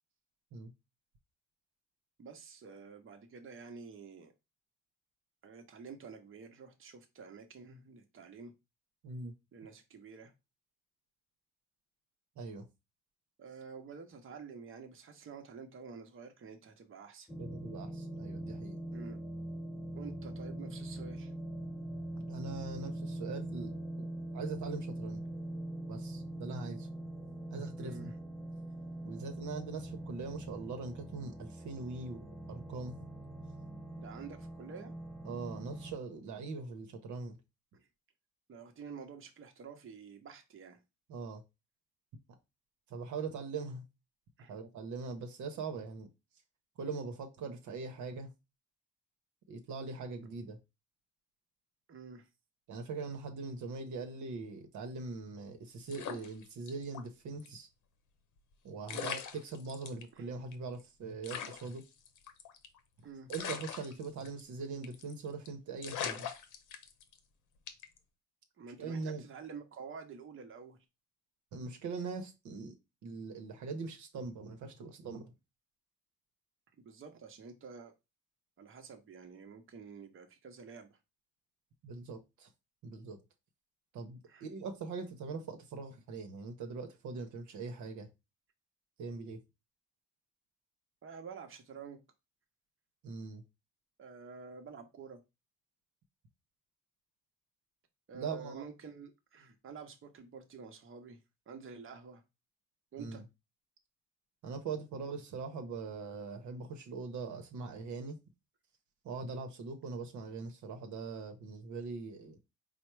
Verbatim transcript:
مم. بس آه، بعد كده يعني أنا اتعلمت وأنا كبير، رحت شفت أماكن للتعليم مم. للناس الكبيرة. ايوه. أه وبدأت أتعلم يعني، بس حاسس إن أنا اتعلمت أوي وأنا صغير كانت هتبقى أحسن. كده تبقى احسن، ايوه دي حقيقة. مم. وأنت طيب نفس السؤال؟ انا نفس السؤال. عايز اتعلم شطرنج، بس ده اللي انا عايزه. عايز احترفها، مم. بالذات ان انا عندي ناس في الكلية ما شاء الله رانكاتهم ألفين وي وارقام. ده عندك في الكلية؟ اه ناس ش... لعيبة في الشطرنج. ده واخدين الموضوع بشكل احترافي بحت يعني. اه، فبحاول اتعلمها. بحاول اتعلمها بس هي صعبة يعني. كل ما بفكر في اي حاجة يطلع لي حاجة جديدة. مم. يعني فاكر ان حد من زمايلي قال لي اتعلم السيزيليان ديفنس وهتعرف تكسب معظم اللي في الكلية محدش بيعرف يقف قصاده. مم. قلت اخش على اليوتيوب اتعلم السيزيليان ديفنس ولا فهمت اي حاجة. ما أنت المشكلة محتاج ان تتعلم القواعد الأولى الأول. المشكلة انها است- ال- الحاجات دي مش اسطمبة، ما ينفعش تبقى اسطمبة. بالظبط، عشان أنت على حسب يعني ممكن يبقى في كذا لعبة. بالظبط بالظبط. طب ايه اكتر حاجة انت بتعملها في وقت فراغك حاليا؟ يعني انت دلوقتي فاضي ما بتعملش اي حاجة، تعمل ايه؟ أه بلعب شطرنج. امم. أه بلعب كورة. لا أه ما ممكن ألعب سبورك البارتي مع صحابي، أنزل القهوة. وأنت؟ امم. انا في وقت فراغي الصراحة بحب اخش الأوضة اسمع اغاني واقعد العب سودوكو وانا بسمع اغاني. الصراحة ده بالنسبة لي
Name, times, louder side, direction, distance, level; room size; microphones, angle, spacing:
voice 1, 2.2-4.3 5.4-8.5 9.5-10.3 13.4-17.3 18.9-19.2 19.9-21.3 27.8-28.1 34.0-34.9 37.7-37.9 38.5-40.8 44.4-44.5 51.9-52.3 58.9-59.1 60.1-60.3 63.0-63.3 68.6-70.8 76.8-77.9 78.6-81.0 84.3-84.5 91.0-92.0 94.0-95.2 98.1-101.2 101.5-102.2 102.9-103.2, right 5 dB, 45° right, 0.9 m, -49 dB
voice 2, 12.4-12.7 17.4-18.8 22.3-24.1 24.3-25.2 25.9-26.9 27.5-28.1 29.0-33.0 35.2-37.4 41.1-41.4 42.9-43.8 44.4-46.1 46.8-48.3 49.5-50.6 52.7-57.7 58.6-61.8 63.3-66.3 68.8-69.2 71.5-72.7 73.0-75.3 81.8-82.5 82.8-83.2 83.9-88.1 89.0-89.4 93.0-93.4 98.1-98.6 103.0-103.2 104.4-108.2 109.0-112.4, right 4 dB, 70° right, 0.9 m, -42 dB
sound 1, 17.3-35.9, right 1 dB, ahead, 0.5 m, -42 dB
sound 2, 55.9-57.1 57.4-57.5 58.5-58.6 58.9-60.0 60.5-60.6 60.8-60.9 61.2-62.8 63.3-64.6 64.8-65.1 65.5-65.6 65.8-67.2 67.7-68.0, left 8 dB, 85° left, 0.8 m, -41 dB
4.2 x 2.1 x 4.5 m
cardioid pair, 90°, 30 cm